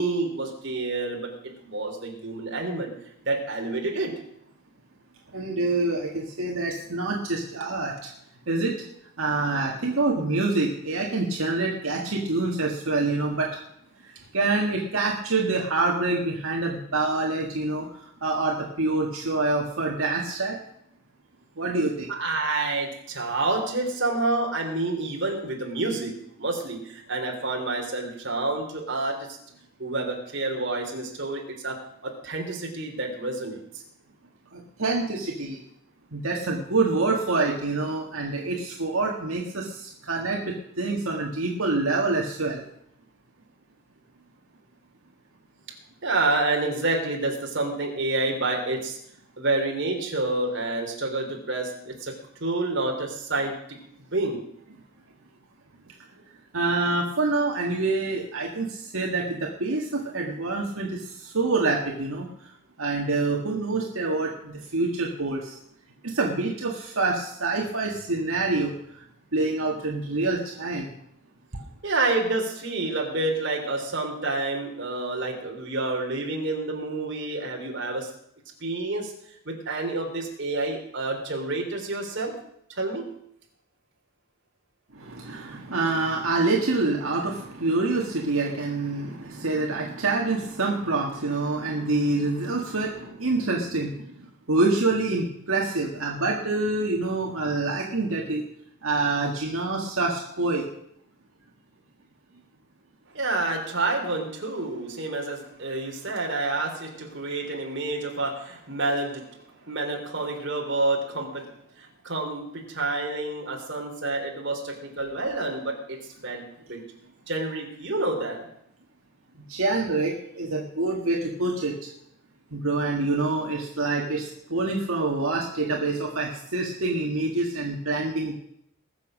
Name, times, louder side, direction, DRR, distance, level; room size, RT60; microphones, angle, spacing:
voice 1, 0.0-2.9 3.2-4.1 22.1-29.4 29.8-33.8 46.0-49.0 49.4-52.1 52.4-53.6 54.1-54.4 71.8-78.1 78.6-79.1 79.4-82.3 82.7-83.1 103.1-116.8 117.3-118.5, right 2 dB, 55° right, 1 dB, 3.1 m, -28 dB
voice 2, 5.3-8.1 8.5-8.8 9.2-13.5 14.0-20.6 21.6-22.1 34.5-35.6 36.1-42.6 56.5-62.5 62.8-65.6 66.0-69.0 69.3-70.9 84.9-98.4 98.8-100.7 119.5-121.9 122.5-128.3, right 3 dB, 80° right, -1 dB, 1.8 m, -26 dB
20.5 x 7.2 x 6.1 m, 0.73 s
head